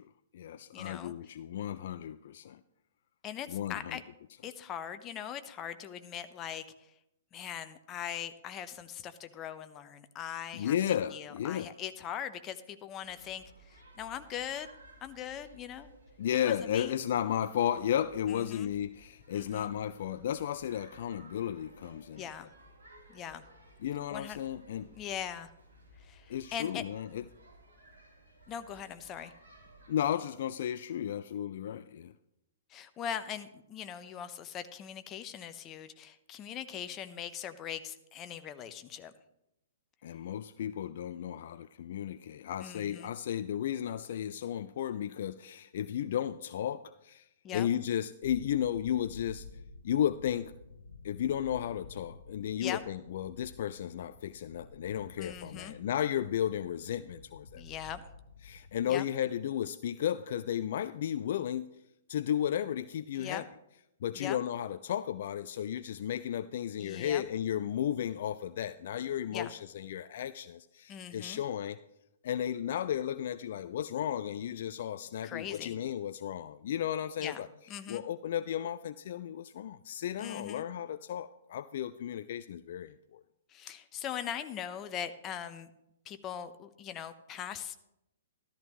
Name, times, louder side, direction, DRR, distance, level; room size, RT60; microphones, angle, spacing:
voice 1, 0.0-2.6 3.5-4.0 10.5-11.7 16.2-22.2 23.8-24.9 26.3-27.2 29.9-32.1 40.0-49.5 49.8-50.5 51.0-57.6 58.4-61.7 62.1-63.4 64.0-71.8 72.2-77.5 77.9-83.2, left 10 dB, 55° left, 13 dB, 0.4 m, -34 dB
voice 2, 0.7-1.1 3.2-4.0 4.4-6.9 7.3-10.8 11.1-14.7 15.0-15.9 16.3-17.0 18.3-18.7 19.3-19.7 22.2-22.5 23.1-23.4 24.1-24.4 24.9-25.5 26.0-26.9 28.5-29.3 32.7-39.1 42.6-43.1 47.4-47.7 52.6-52.8 55.2-55.8 57.5-58.0 58.9-59.0 63.2-63.4 64.1-64.4 66.8-67.2 69.3-69.5 70.9-71.4 75.2-75.8 77.2-77.4 77.7-78.0 80.2-80.6 83.5-85.7 86.0-87.8, left 9 dB, 25° left, 10 dB, 0.8 m, -41 dB
sound 1, 13.0-30.1, right 1 dB, 70° right, 3.6 m, -58 dB
the end, 48.2-58.9, left 3 dB, 85° left, 1.0 m, -52 dB
13.5 x 13.0 x 3.1 m, 0.85 s
figure-of-eight pair, 115°, 0 cm